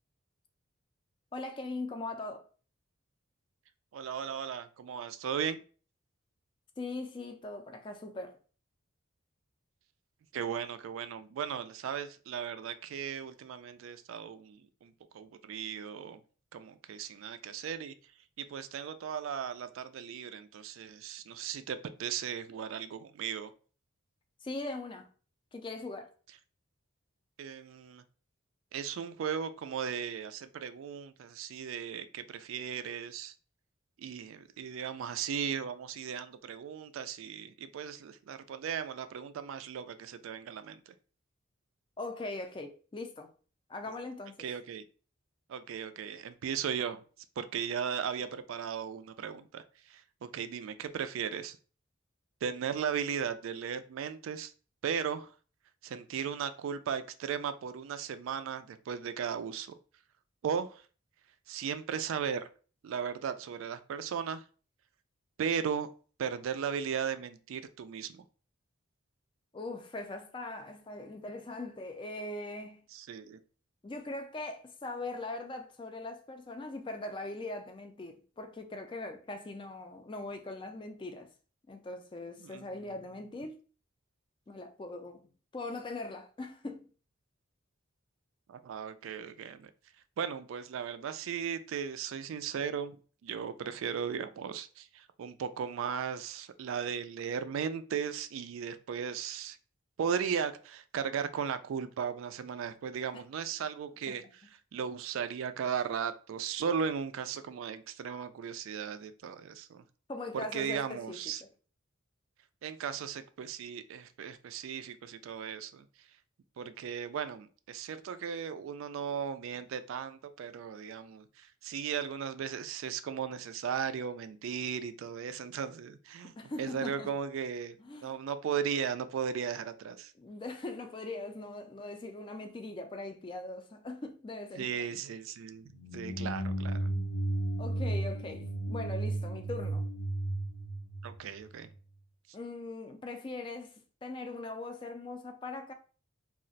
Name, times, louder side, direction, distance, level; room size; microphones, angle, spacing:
voice 1, 1.3-2.5 6.8-8.4 24.4-25.1 25.5-26.1 42.0-43.3 43.7-44.5 69.5-72.8 73.8-81.3 81.7-83.6 84.5-85.2 85.5-86.9 103.1-103.2 104.1-104.3 110.1-111.5 126.2-127.1 127.8-128.1 130.2-135.0 137.6-139.9 142.3-143.7 144.0-145.7, left 2 dB, 25° left, 0.3 m, -41 dB
voice 2, 3.9-5.6 10.3-16.2 16.5-17.9 18.4-23.5 27.4-28.0 28.7-33.3 34.0-40.9 44.4-44.8 45.5-47.0 47.4-49.6 49.9-50.0 50.3-51.6 52.4-54.5 54.8-55.3 55.8-59.7 60.4-60.8 61.5-62.5 62.8-64.4 65.4-65.9 66.2-68.2 72.9-73.4 82.4-83.0 88.5-89.7 90.2-93.0 93.2-99.6 100.0-104.2 104.7-109.8 110.3-111.4 112.6-115.8 116.6-126.3 126.6-127.7 128.0-130.1 134.6-136.9 141.0-141.7, right 7 dB, 80° right, 0.3 m, -36 dB
sound 1, 135.7-141.7, right 2 dB, 80° left, 0.5 m, -34 dB
2.4 x 2.1 x 3.8 m
head